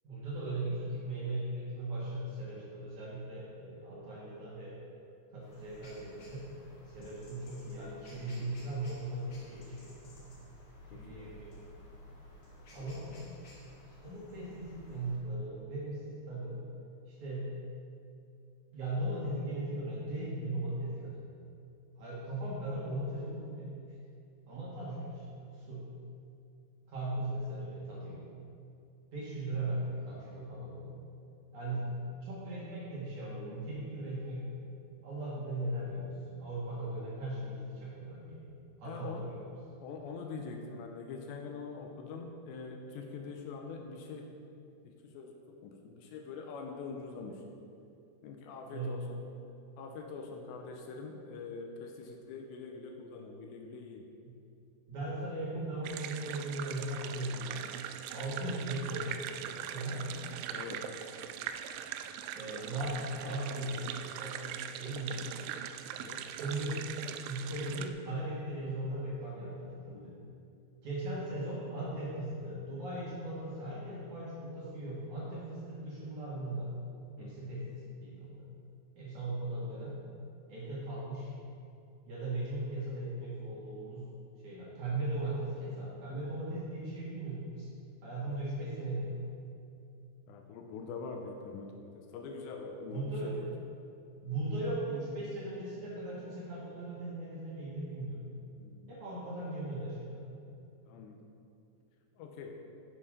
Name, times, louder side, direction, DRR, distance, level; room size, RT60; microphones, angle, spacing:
voice 1, 0.0-4.8 5.3-6.4 6.9-9.9 10.9-11.5 12.7-13.1 13.9-16.6 17.1-17.5 18.7-21.1 22.0-23.7 24.5-25.8 26.9-28.2 29.1-31.0 31.5-31.9 32.2-34.6 35.0-36.1 36.4-38.5 38.8-39.5 48.6-48.9 54.2-54.3 54.9-57.6 58.1-60.1 62.4-63.8 64.1-64.4 64.7-65.3 66.4-66.8 67.2-70.1 70.8-76.7 77.2-78.4 79.0-80.0 80.5-81.3 82.1-84.1 84.4-87.7 88.0-89.2 92.9-93.4 94.2-98.2 98.9-100.4, right 1 dB, 55° right, -7 dB, 2.3 m, -38 dB
sound 1, 5.4-15.2, left 1 dB, 50° left, 2.8 m, -54 dB
voice 2, 10.9-11.3 13.1-13.3 38.9-39.2 39.8-44.3 44.9-47.4 48.2-49.2 49.8-54.0 60.5-60.9 66.0-66.2 77.2-77.4 90.3-93.5 98.6-98.9 100.9-101.2 102.2-102.6, left 4 dB, 80° left, 3 dB, 2.8 m, -44 dB
sound 2, 55.8-67.9, right 10 dB, 85° right, 2.9 m, -41 dB
9.8 x 7.8 x 4.9 m, 2.6 s
omnidirectional pair, 5.3 m